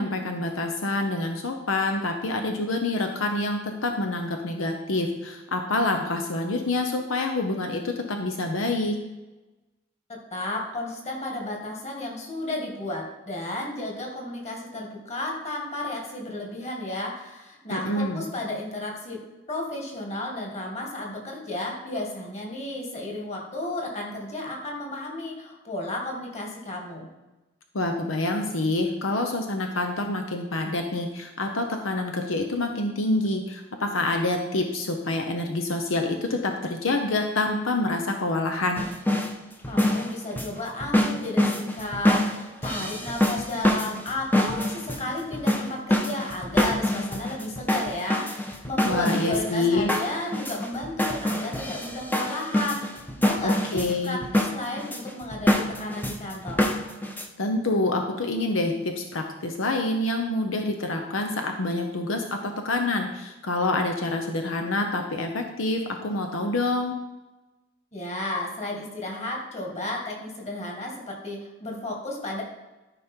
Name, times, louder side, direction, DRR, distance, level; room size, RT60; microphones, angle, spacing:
voice 1, 0.0-9.0 17.7-18.3 27.7-38.9 48.8-49.9 53.4-54.2 57.4-67.0, left 2 dB, 80° left, 4 dB, 0.9 m, -27 dB
voice 2, 10.1-27.1 39.7-52.9 53.2-56.7 67.9-72.4, left 1 dB, 35° left, 0 dB, 2.2 m, -33 dB
sound 1, 38.8-39.3 39.6-57.3, left 1 dB, 10° left, 0.7 m, -25 dB
13.0 x 5.1 x 4.5 m, 1.1 s
head